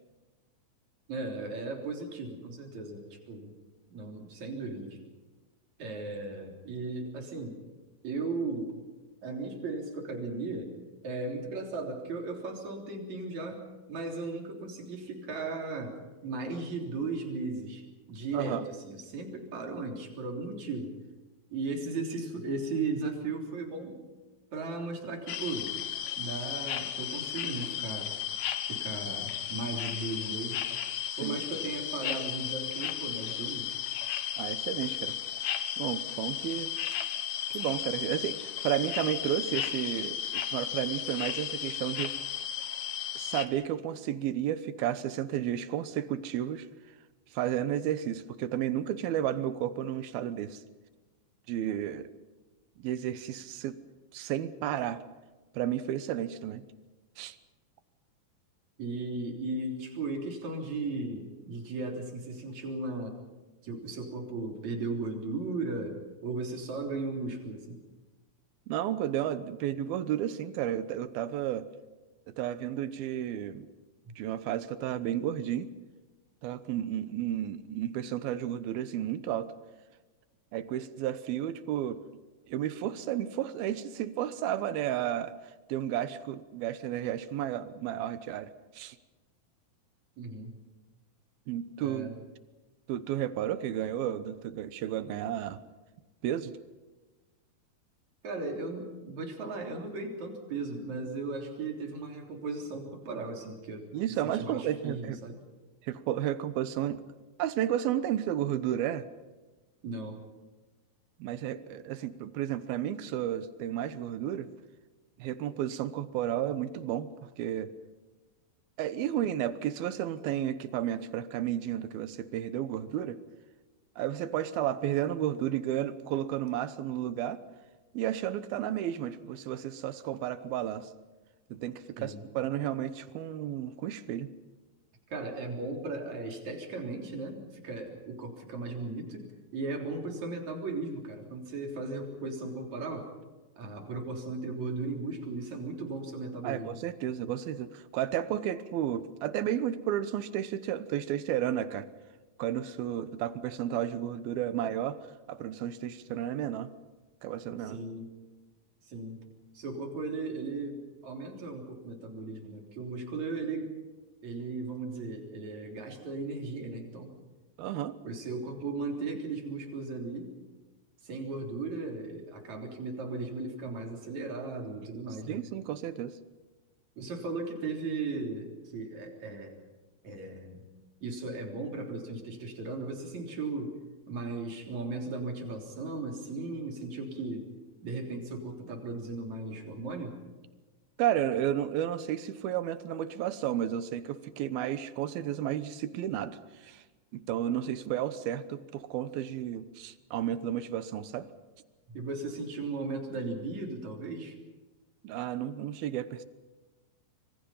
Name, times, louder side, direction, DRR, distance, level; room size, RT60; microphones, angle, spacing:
voice 1, 1.1-3.5 3.9-5.0 5.8-7.6 8.0-8.8 9.2-10.7 11.0-21.0 21.5-24.0 24.5-25.7 26.2-28.1 28.7-30.7 31.2-33.7 58.8-63.2 63.6-67.8 74.0-74.1 90.2-90.5 91.8-92.1 98.2-103.9 104.3-105.4 109.8-110.2 132.0-132.2 135.1-139.2 139.5-143.1 143.6-146.8 157.7-158.1 158.8-159.2 159.5-163.7 164.2-167.1 168.0-170.3 171.0-175.4 177.0-179.6 180.0-180.7 181.0-183.8 184.1-187.5 187.8-190.2 201.9-204.3, right 3 dB, 50° right, 2 dB, 4.7 m, -36 dB
voice 2, 18.3-18.7 31.2-31.4 34.4-35.2 35.8-36.7 37.5-42.2 43.2-46.7 47.3-50.6 51.5-52.1 52.8-53.8 54.1-55.0 55.5-56.6 57.2-57.4 68.7-71.6 72.4-73.7 74.2-75.7 76.4-79.5 80.5-82.0 82.5-85.3 85.7-89.0 91.5-92.2 92.9-95.6 96.2-96.5 103.9-105.2 105.8-107.0 107.4-109.1 111.2-114.5 115.2-117.1 117.4-117.7 118.8-123.2 124.0-127.4 127.9-130.9 131.5-134.3 146.4-151.9 152.4-155.0 155.3-156.7 157.2-157.8 167.6-168.0 175.3-176.2 191.0-196.8 197.1-201.3 205.0-206.2, right 11 dB, 85° right, 13 dB, 2.9 m, -32 dB
sound 1, 25.3-43.5, left 10 dB, 65° left, 2.8 m, -34 dB
25.5 x 25.0 x 5.6 m, 1.2 s
omnidirectional pair, 4.2 m